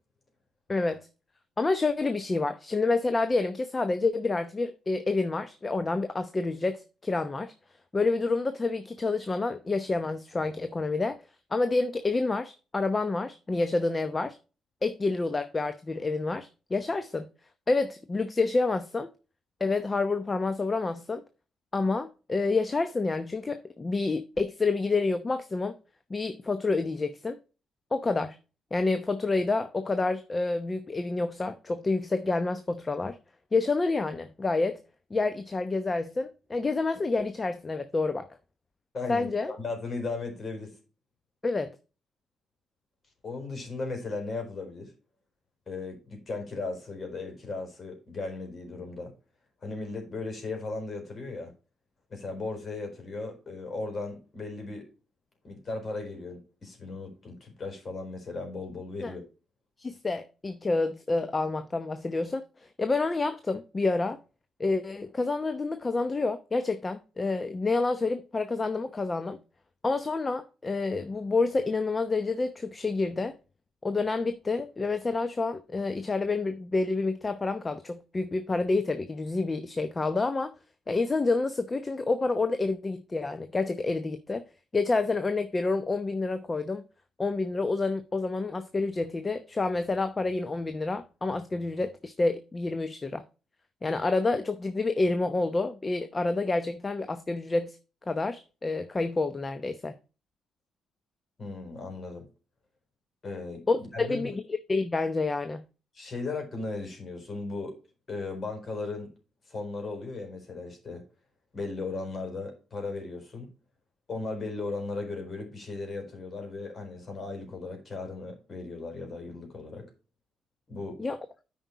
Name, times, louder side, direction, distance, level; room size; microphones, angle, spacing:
voice 1, 0.7-1.0 1.6-7.5 7.9-11.2 11.5-14.4 14.8-17.3 17.7-19.1 19.6-21.2 21.7-25.8 26.1-27.4 27.9-28.4 28.7-33.2 33.5-34.8 35.1-38.3 39.1-39.5 41.4-41.8 59.0-59.1 59.8-64.2 64.6-69.4 69.8-73.4 73.8-80.5 80.9-84.4 84.7-86.8 87.2-93.2 93.8-97.8 98.0-99.9 103.7-104.3 104.7-105.6 121.0-121.2, left 3 dB, 30° left, 0.8 m, -28 dB
voice 2, 38.9-40.8 43.2-44.9 45.7-49.1 49.6-51.5 52.1-54.9 55.4-59.2 101.4-102.3 103.2-104.4 105.9-107.8 108.1-109.1 109.5-111.0 111.5-113.5 114.1-119.9 120.7-121.0, left 3 dB, 45° left, 4.4 m, -36 dB
8.9 x 5.4 x 4.8 m
supercardioid pair, 60°, 0 cm